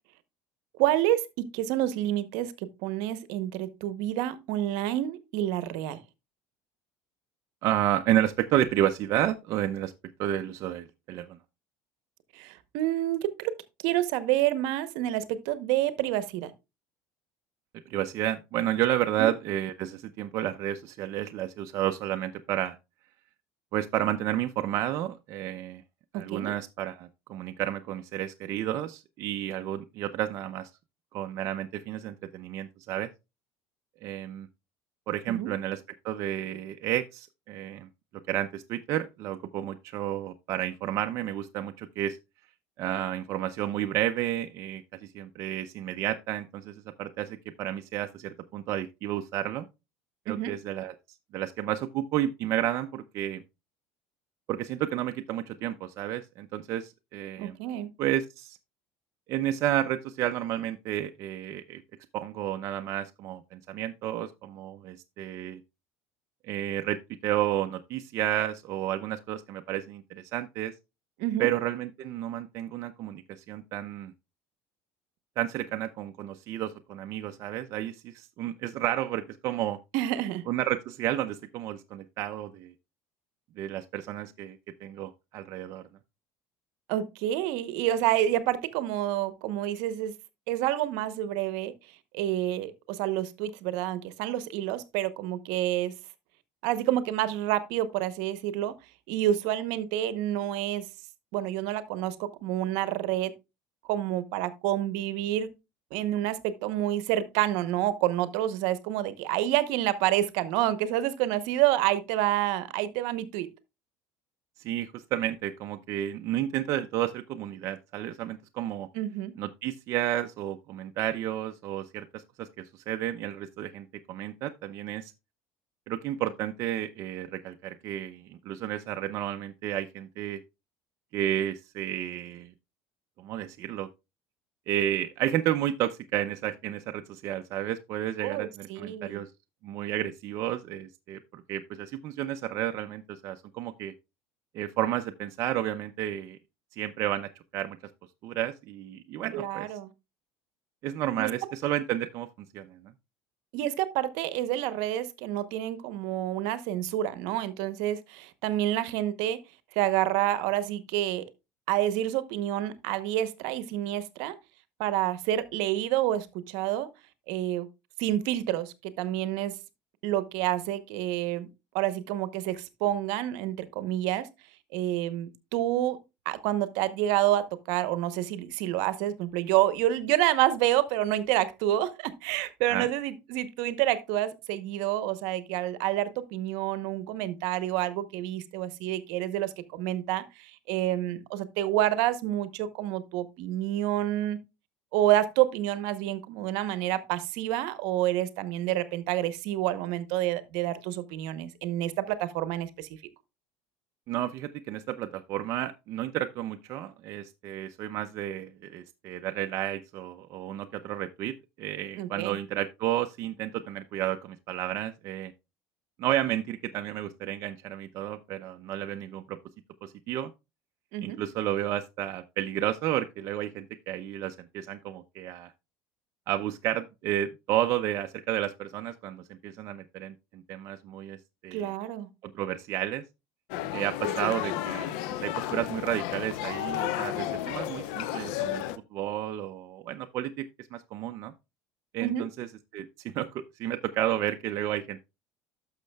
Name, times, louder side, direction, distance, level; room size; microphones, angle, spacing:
voice 1, 0.8-1.2 1.5-6.0 12.3-13.5 13.8-16.5 19.2-19.3 26.1-26.5 35.3-35.5 50.3-50.5 57.4-57.9 71.2-71.5 79.9-80.4 86.9-90.1 90.5-91.7 92.1-95.9 96.6-98.7 99.1-100.8 101.3-103.3 103.9-105.5 105.9-113.5 118.9-119.3 138.2-139.2 149.3-149.9 151.2-151.3 153.5-159.4 159.7-161.2 161.7-164.3 164.8-166.9 167.3-167.7 168.0-169.5 170.0-171.5 171.7-174.3 174.7-176.0 176.3-194.4 194.9-202.9 212.0-212.4 220.9-221.2 231.5-232.1 242.0-242.2, right 13 dB, 75° right, 0.9 m, -28 dB
voice 2, 7.6-9.9 10.2-11.4 17.9-22.8 23.7-25.8 26.1-30.7 31.1-33.1 34.0-34.5 35.1-37.9 38.3-42.2 42.8-49.7 50.3-50.9 51.3-53.4 54.5-57.6 58.0-58.6 59.3-61.8 62.1-65.6 66.4-70.7 71.4-74.1 75.4-79.8 80.5-82.7 83.6-85.9 114.6-118.9 119.4-125.1 125.9-130.4 131.1-132.5 133.2-133.9 134.7-139.3 139.6-143.9 144.5-146.4 146.7-147.8 148.2-149.7 150.8-152.3 152.5-152.9 182.7-182.9 204.1-215.3 216.0-219.4 219.8-220.3 221.0-225.5 226.3-231.2 231.4-231.7 232.2-233.0 233.7-238.6 238.9-240.5 240.7-241.3 241.9-242.5 242.7-245.0, right 12 dB, 55° right, 0.5 m, -31 dB
sound 1, 233.5-238.8, left 13 dB, 85° left, 0.6 m, -32 dB
11.5 x 6.4 x 2.3 m
cardioid pair, 130°, 6 cm